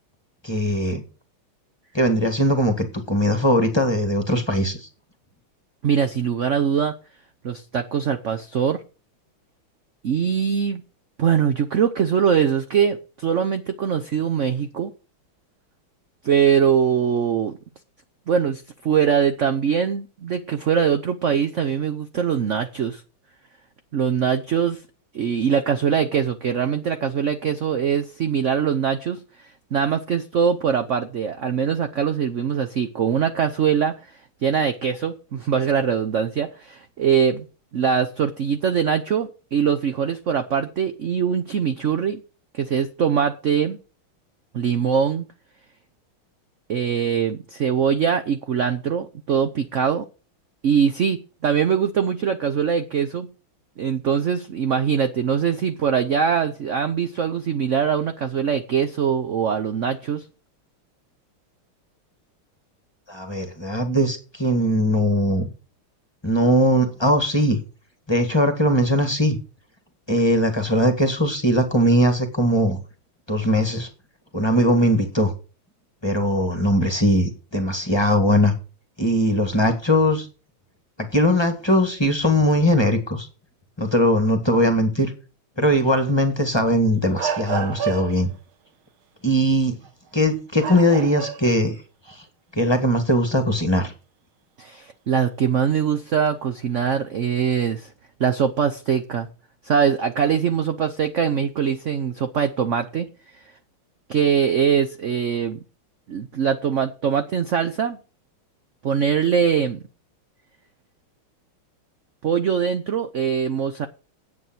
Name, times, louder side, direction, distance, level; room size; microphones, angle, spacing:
voice 1, 0.4-1.0 1.9-4.9 63.1-65.5 66.2-67.6 68.1-69.4 70.1-72.8 73.3-73.9 74.3-75.3 76.0-78.5 79.0-80.3 81.1-83.3 83.8-85.1 85.6-88.3 89.2-89.8 90.1-91.7 92.5-93.9, equal, 15° left, 1.5 m, -20 dB
voice 2, 5.8-6.9 7.4-8.8 10.0-10.8 11.2-14.9 16.2-17.6 18.3-23.0 23.9-24.8 25.1-29.2 29.7-33.9 34.4-37.5 37.7-42.2 42.5-43.8 44.5-45.3 46.7-50.0 50.6-53.3 53.8-60.2 94.6-97.9 98.2-99.3 99.6-103.1 104.1-105.6 106.1-108.0 108.8-109.8 112.2-113.9, right 7 dB, 65° right, 0.7 m, -22 dB
sound 1, 87.2-88.4 89.8-90.1 90.6-91.7 92.1-92.2 94.6-94.7 96.3-96.6, right 8 dB, 80° right, 1.9 m, -29 dB
9.7 x 8.2 x 5.9 m
omnidirectional pair, 2.3 m